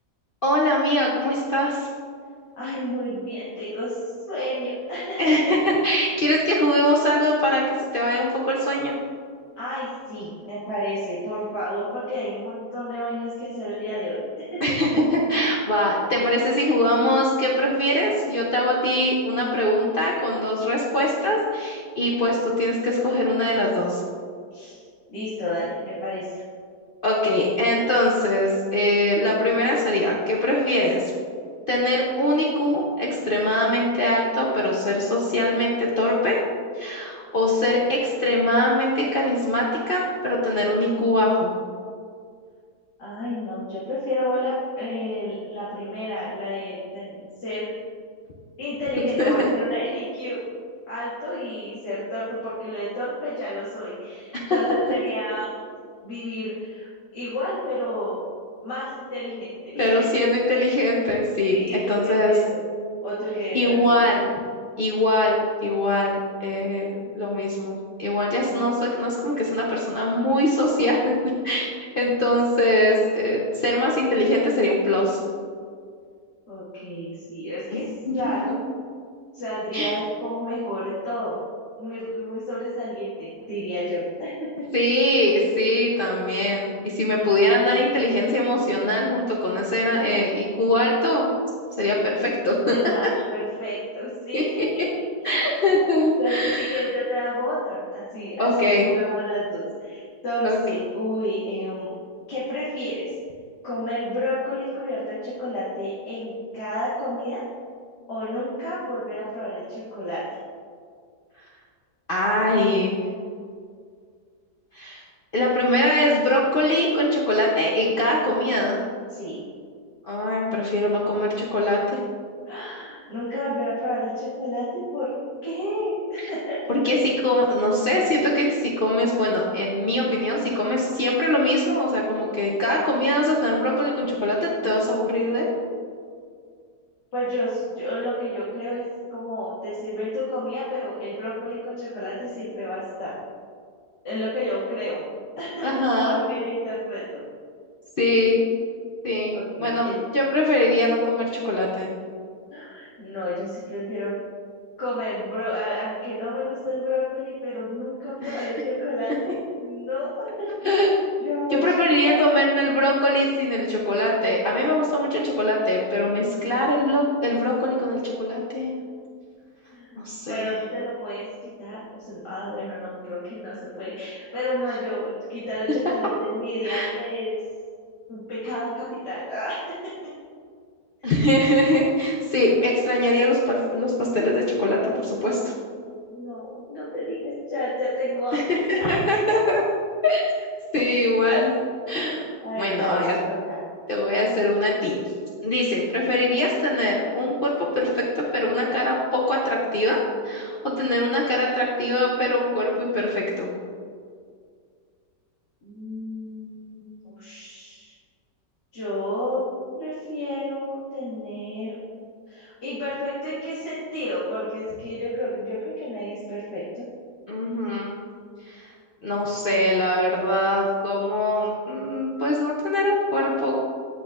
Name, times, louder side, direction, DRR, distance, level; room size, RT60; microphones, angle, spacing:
voice 1, 0.4-1.9 5.2-5.6 5.8-9.0 14.6-24.0 27.0-31.1 31.7-36.4 36.7-41.5 49.0-49.5 54.3-54.6 59.8-62.4 63.5-64.3 64.8-71.1 71.4-71.7 72.0-75.2 77.7-78.5 79.7-79.9 84.7-91.3 91.8-92.7 93.0-93.1 94.3-94.7 95.2-96.8 98.4-98.9 100.4-100.6 112.1-113.0 114.7-115.0 115.3-118.9 120.1-122.0 126.7-135.5 145.6-146.2 148.0-148.4 149.0-151.9 158.2-158.5 160.4-161.0 161.5-168.7 170.0-170.5 176.6-176.9 181.0-185.5 188.3-189.6 190.0-190.5 190.7-191.6 191.9-192.3 192.6-193.2 193.9-195.0 195.4-200.0 200.2-203.5 217.3-218.0 218.5-218.7 219.0-223.5, left 1 dB, 55° left, -3 dB, 0.6 m, -22 dB
voice 2, 2.6-4.0 4.3-5.3 9.6-14.2 14.5-14.7 24.5-24.8 25.1-26.4 43.0-47.7 48.6-50.5 50.9-55.6 56.0-58.2 58.6-60.0 61.5-62.6 63.0-64.1 76.5-77.9 78.1-78.6 79.3-81.4 81.8-84.5 89.9-90.1 92.6-94.8 95.2-95.5 96.2-102.0 102.3-103.1 103.6-107.4 108.1-110.2 119.1-119.4 122.4-125.1 125.4-126.8 137.1-138.8 139.1-143.1 144.0-145.1 145.4-145.6 146.0-147.2 149.3-150.0 152.5-154.1 154.8-160.3 160.7-160.9 161.2-162.5 169.7-170.0 170.3-177.3 178.1-179.7 185.2-185.3 186.1-188.4 188.8-189.2 192.4-193.6 205.6-207.9 208.7-209.4 209.7-211.8 212.3-216.8, left 1 dB, 90° left, -12 dB, 2.4 m, -30 dB
8.5 x 6.0 x 2.4 m, 2.1 s
omnidirectional pair, 1.8 m